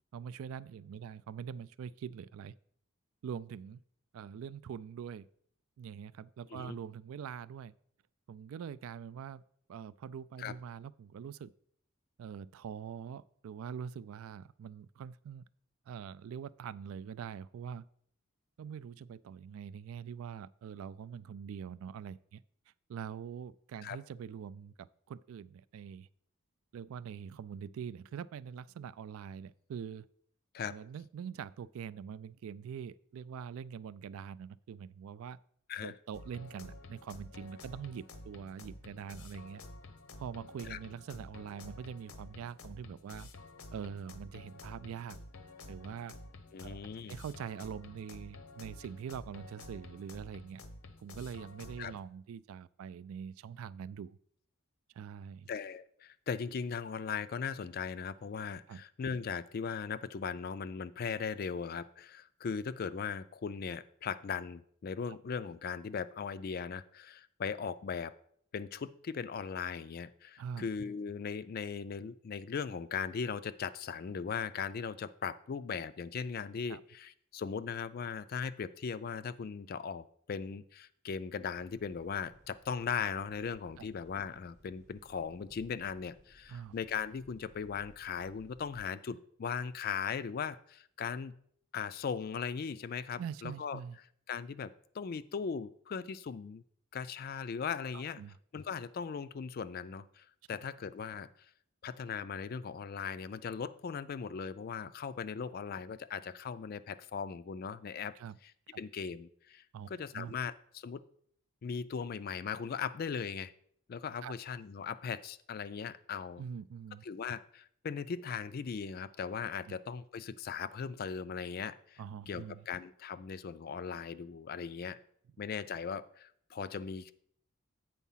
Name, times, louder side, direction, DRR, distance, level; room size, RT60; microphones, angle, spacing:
voice 1, 0.1-2.5 3.2-3.8 4.1-5.3 5.8-7.7 8.3-9.4 9.7-11.5 12.2-15.4 15.9-17.9 18.6-22.4 22.9-26.1 26.7-30.0 30.6-35.4 35.8-39.6 40.2-43.3 43.7-45.2 45.7-46.2 46.6-50.6 51.0-54.2 55.0-55.5 58.7-58.8 70.4-70.6 76.7-76.8 83.8-83.9 86.5-86.7 93.2-94.0 97.9-98.4 108.2-108.4 108.7-108.8 109.7-110.3 114.2-114.3 116.4-117.0 119.7-119.8 122.0-122.6, right 7 dB, 75° right, 19 dB, 0.3 m, -44 dB
sound 1, 36.1-52.0, left 2 dB, 80° left, 0.8 m, -50 dB
voice 2, 46.5-47.2 51.8-51.9 55.5-68.1 68.5-91.4 91.7-93.8 94.3-96.6 96.9-98.2 98.5-101.3 101.8-108.1 108.8-111.0 111.6-113.5 113.9-116.4 117.0-125.0 125.4-127.1, left 6 dB, 45° left, 15 dB, 0.3 m, -38 dB
sound 2, 81.6-88.9, equal, 35° right, 0.8 m, -62 dB
8.3 x 4.6 x 5.6 m, 0.64 s
head